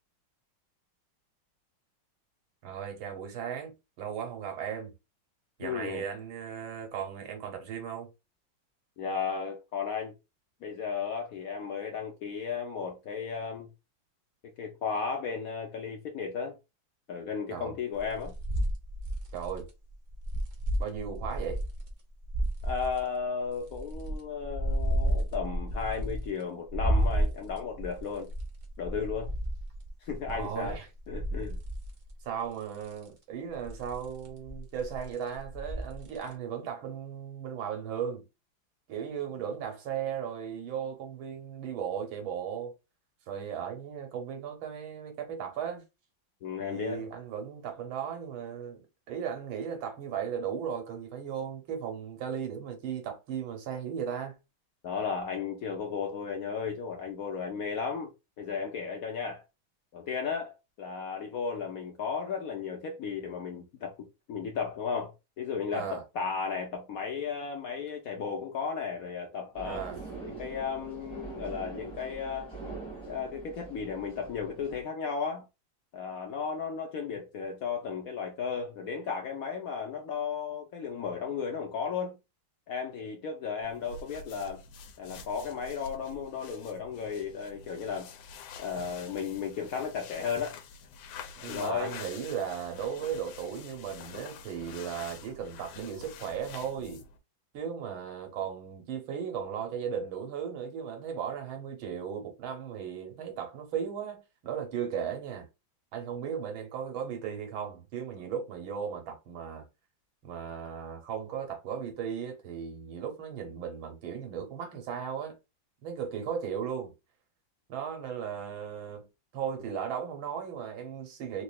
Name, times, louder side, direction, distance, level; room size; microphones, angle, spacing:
voice 1, 2.6-4.9 5.6-8.1 17.5-17.8 19.3-19.7 20.8-21.6 30.3-30.9 32.2-38.2 38.9-42.7 43.3-45.8 46.6-54.4 65.7-66.0 69.6-70.0 91.4-97.0 97.5-105.5 105.9-109.7 110.2-115.4 115.8-116.9 117.7-119.1 119.3-121.4, right 8 dB, 85° right, 1.8 m, -36 dB
voice 2, 5.6-6.0 9.0-10.1 10.6-13.7 14.6-16.6 17.1-18.3 22.6-28.3 28.8-29.3 30.0-30.8 31.1-31.6 46.4-47.0 54.8-58.1 58.4-59.4 59.9-63.9 64.3-69.9 70.2-72.5 73.1-75.4 75.9-82.2 82.7-84.6 85.0-88.1 88.6-90.6 91.5-91.9, left 6 dB, 60° left, 0.9 m, -34 dB
sound 1, 17.9-21.9 22.2-23.0 23.6-26.4 26.7-32.2 32.6-33.1 33.5-36.3, right 1 dB, 70° right, 0.4 m, -32 dB
sound 2, 69.5-74.8, right 3 dB, 5° left, 1.5 m, -43 dB
sound 3, 83.6-97.2, left 5 dB, 80° left, 1.4 m, -47 dB
3.8 x 3.2 x 2.2 m
omnidirectional pair, 2.1 m